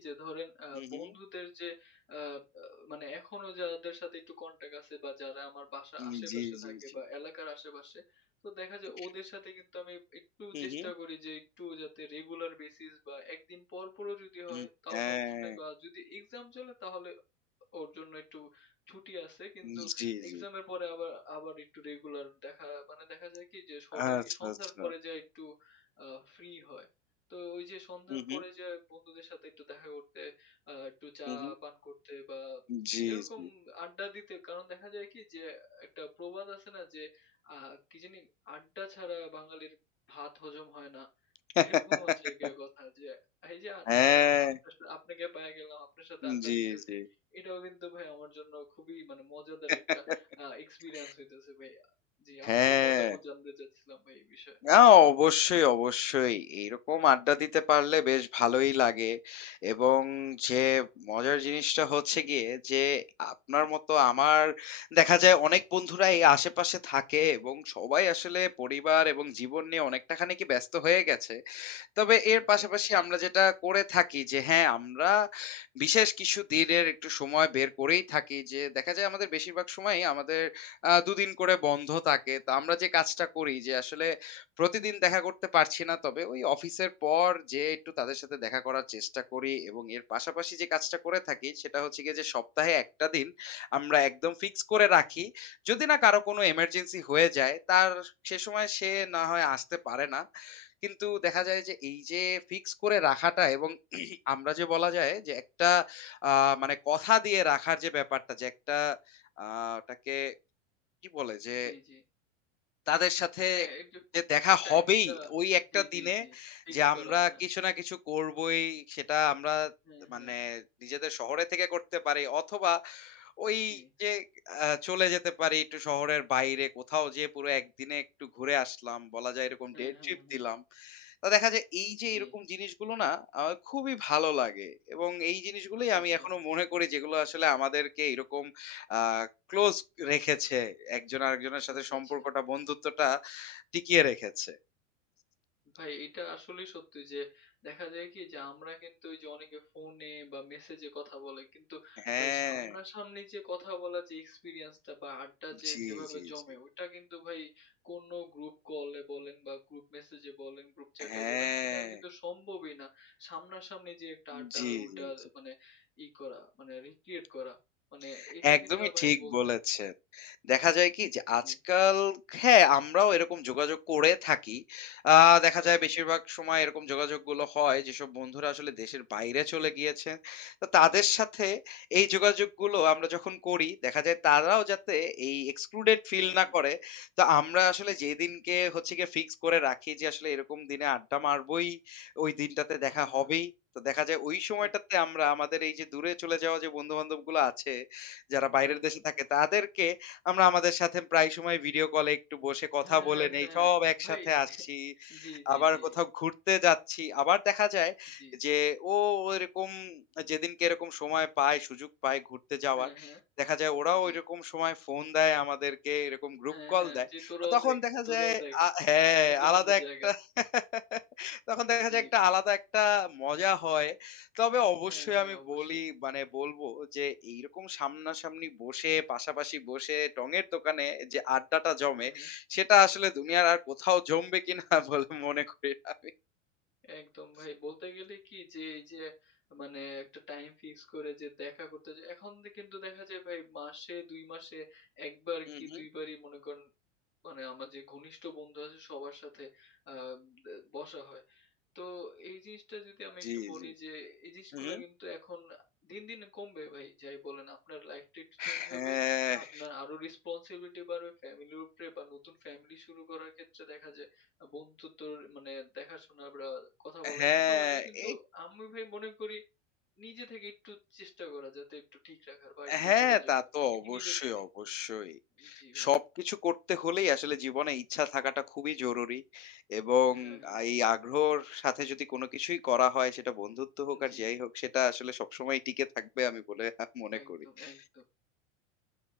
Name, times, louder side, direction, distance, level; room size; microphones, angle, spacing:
voice 1, 0.0-17.2 17.7-26.9 27.3-32.6 33.0-39.8 40.1-41.1 41.6-46.8 47.3-51.8 52.2-54.6 72.6-72.7 111.5-112.0 113.5-114.0 114.4-115.3 115.7-116.4 116.6-117.4 119.9-120.4 123.4-123.9 129.7-130.5 132.0-132.3 135.8-136.3 141.7-142.3 145.7-167.6 167.9-169.5 171.4-171.6 175.5-175.9 186.2-186.5 192.8-193.3 194.6-194.7 198.5-199.0 202.8-203.7 204.0-204.6 205.1-205.9 208.2-208.4 212.7-213.2 214.0-214.2 216.5-217.8 218.0-218.5 219.3-220.1 221.7-222.3 224.8-225.8 231.9-232.3 236.9-246.7 247.2-255.6 255.8-269.4 270.0-273.3 273.7-274.4 275.4-275.9 280.1-280.6 283.9-284.3 287.1-288.0, left 4 dB, 30° left, 3.2 m, -45 dB
voice 2, 6.0-6.8 10.5-10.8 14.5-14.7 14.9-15.6 19.6-20.4 23.9-24.5 28.1-28.4 31.3-31.5 32.7-33.5 41.6-41.7 43.9-44.6 46.2-47.1 52.4-53.2 54.6-109.0 109.4-109.8 110.1-110.3 111.1-111.7 112.9-113.7 114.3-119.7 120.1-144.6 152.1-152.7 155.6-156.2 161.0-161.9 164.3-165.0 168.2-213.1 213.4-217.1 217.5-220.2 220.5-235.9 253.2-253.7 254.5-254.8 258.4-259.6 267.0-268.1 272.7-275.2 275.4-287.7, left 10 dB, 75° left, 0.8 m, -29 dB
5.4 x 4.7 x 5.8 m
figure-of-eight pair, 90°, 38 cm